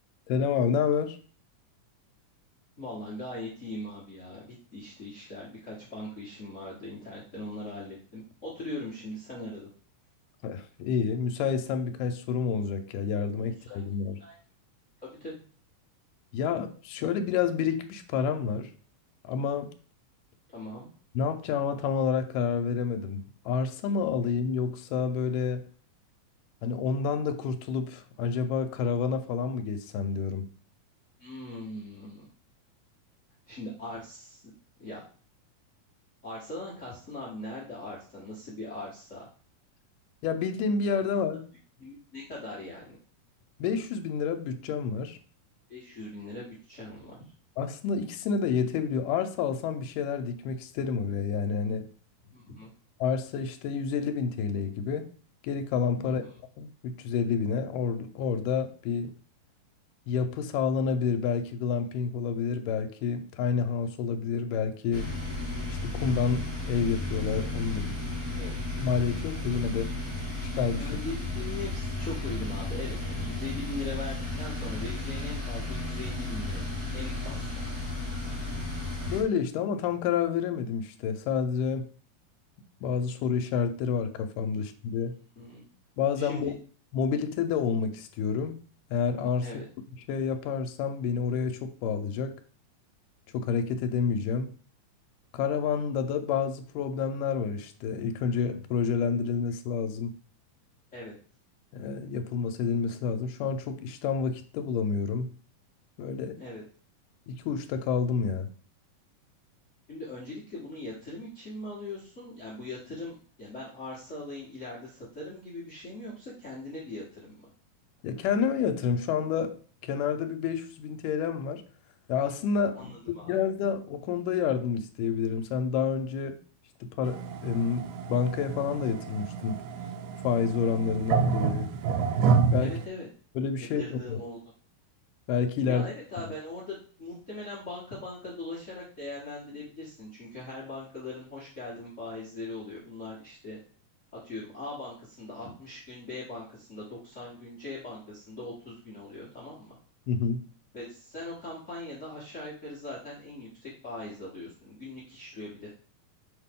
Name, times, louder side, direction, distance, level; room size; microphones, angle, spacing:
voice 1, 0.3-1.2 10.4-14.2 16.3-18.7 19.2-19.7 21.1-25.6 26.6-30.5 40.2-41.4 43.6-45.2 47.6-51.9 53.0-55.1 55.4-56.2 56.6-59.1 60.1-65.1 65.7-67.9 68.8-69.9 70.4-70.9 79.1-81.9 82.8-85.2 86.0-86.5 86.9-88.6 88.9-89.5 90.1-92.4 93.3-94.5 95.3-100.1 101.7-105.3 106.0-106.4 107.3-108.5 118.0-121.6 122.1-122.9 123.2-126.4 126.8-129.6 130.2-131.7 132.5-132.8 133.4-134.2 135.3-135.9 150.1-150.4, left 6 dB, 80° left, 2.2 m, -29 dB
voice 2, 2.8-9.7 13.5-13.8 14.2-14.3 15.0-15.4 20.5-20.9 31.2-32.3 33.5-34.4 34.8-35.0 36.2-39.3 41.8-42.9 45.7-47.2 52.2-52.7 56.0-56.3 68.3-68.5 70.8-76.6 76.9-77.6 84.5-84.6 85.4-85.7 86.2-86.5 89.4-89.6 100.9-101.1 106.4-106.6 109.9-117.4 122.7-123.3 132.6-133.1 133.7-134.4 135.7-143.6 144.2-149.8 150.7-155.7, left 2 dB, 40° left, 1.1 m, -40 dB
sound 1, 64.9-79.2, left 2 dB, 15° right, 1.1 m, -34 dB
sound 2, 127.0-132.9, right 5 dB, 80° right, 1.6 m, -28 dB
6.3 x 4.9 x 3.6 m
omnidirectional pair, 3.8 m